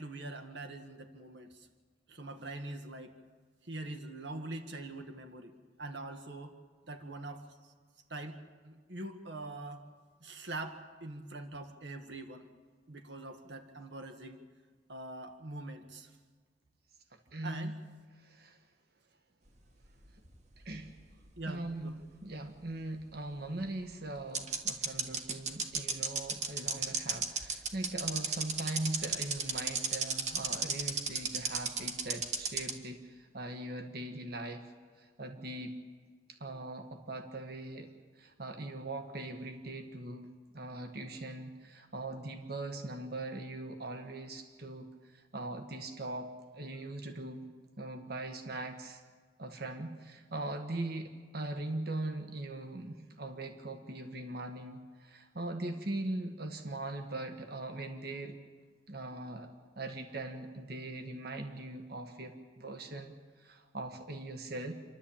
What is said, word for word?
We are embarrassed in that moments. So my brain is like, here is lovely childhood memory, and also that one of time you uh, slap in front of everyone because of that embarrassing uh, moments. And yeah, Um, yeah, mm, uh, memories uh, from routine, you know, I longer have. Like uh, sometimes uh, you might uh, uh, really see the habit that shape the, uh, your daily life, uh, the uh, about the way uh, you walked every day to uh, tuition, or the bus number you always took, uh, the stop you used to uh, buy snacks uh, from, uh, the uh, ringtone you uh, wake up every morning. Uh, they feel uh, small, but uh, when they uh, are written, they remind you of a version of yourself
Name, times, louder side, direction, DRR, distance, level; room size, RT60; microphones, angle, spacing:
voice 1, 0.0-1.7 2.1-3.1 3.6-5.5 5.8-6.5 6.9-7.7 8.1-8.4 8.6-9.9 10.2-12.5 12.9-14.4 14.9-16.1 17.4-17.7 21.4-22.0, right 2 dB, 85° right, 6 dB, 1.7 m, -43 dB
voice 2, 17.3-17.8 18.2-18.6 20.6-20.9 21.4-34.6 35.0-35.8 36.4-37.9 38.2-47.5 47.8-49.0 49.4-58.4 58.9-59.5 59.7-64.7, right 2 dB, 60° right, 6 dB, 1.6 m, -41 dB
sound 1, 19.8-21.4 21.7-21.8 23.6-23.7 24.3-32.7, right 5 dB, 40° right, 1.7 m, -33 dB
27.5 x 12.0 x 8.7 m, 1.5 s
head